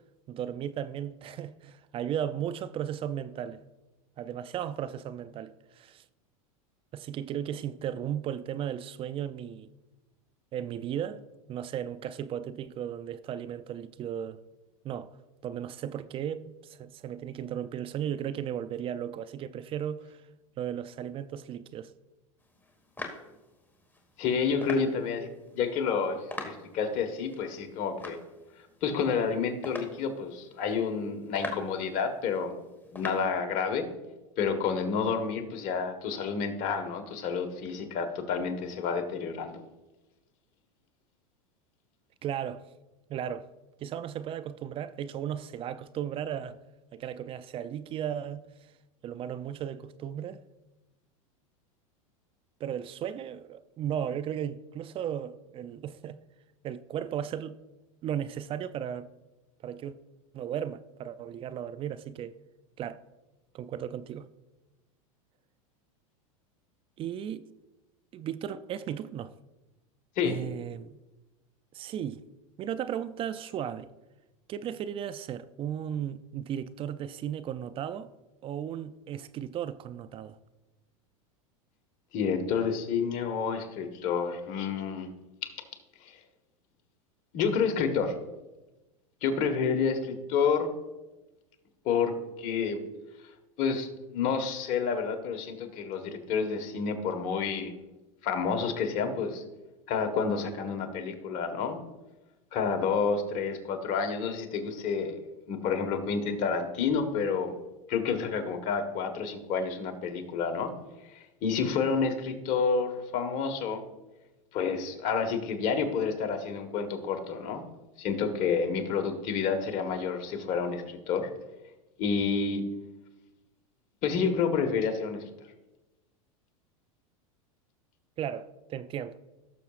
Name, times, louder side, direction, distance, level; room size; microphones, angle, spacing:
voice 1, 0.3-3.6 4.2-6.0 6.9-9.7 10.5-11.2 11.5-14.4 14.8-15.1 15.4-20.2 20.6-21.9 42.2-42.6 43.1-43.5 43.8-46.6 46.9-48.4 49.0-50.4 52.6-56.2 56.6-57.6 58.0-59.1 59.6-59.9 60.3-62.4 62.8-63.0 63.5-64.3 67.0-67.5 68.1-69.3 70.2-71.0 71.7-72.2 72.6-73.9 74.5-78.1 78.4-80.4 128.2-129.2, right 9 dB, 30° right, 0.4 m, -35 dB
sound 1, 22.4-33.2, left 2 dB, 10° left, 1.5 m, -45 dB
voice 2, 24.2-28.2 28.8-32.6 32.9-33.9 34.4-39.6 70.2-70.5 82.1-85.1 85.4-85.5 86.0-86.1 87.3-88.1 89.2-90.7 91.8-92.8 93.6-97.7 98.2-99.4 99.9-101.8 102.5-105.2 105.5-107.5 107.9-110.7 111.1-113.8 114.5-117.6 118.0-121.3 122.0-122.6 124.0-125.2, left 5 dB, 45° left, 1.5 m, -29 dB
17.5 x 6.8 x 2.5 m
hypercardioid pair, 110°, 18 cm